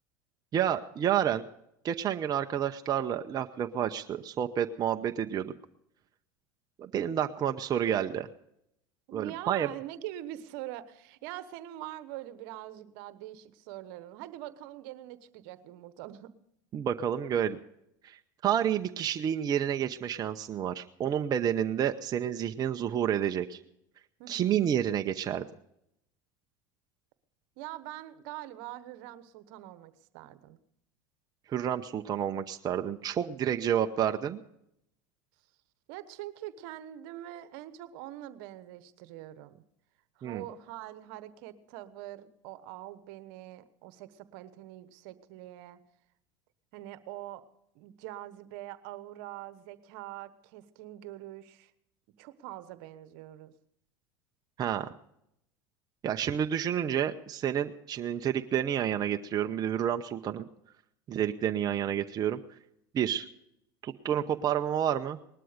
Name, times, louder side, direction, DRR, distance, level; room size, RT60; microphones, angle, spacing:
voice 1, 0.5-1.4 1.8-5.5 6.8-8.3 9.1-9.7 16.7-17.6 18.0-23.6 24.3-25.4 31.5-34.4 40.2-40.4 54.6-54.9 56.0-60.5 61.1-62.4 62.9-63.3 63.8-65.2, right 9 dB, 35° right, 6 dB, 0.8 m, -29 dB
voice 2, 9.1-16.3 24.2-24.6 27.6-30.6 35.9-39.6 40.2-45.8 46.7-47.4 47.7-51.7 52.2-53.5, right 14 dB, 65° right, 13 dB, 1.2 m, -44 dB
19.5 x 12.5 x 5.1 m, 0.78 s
hypercardioid pair, 100°, 11 cm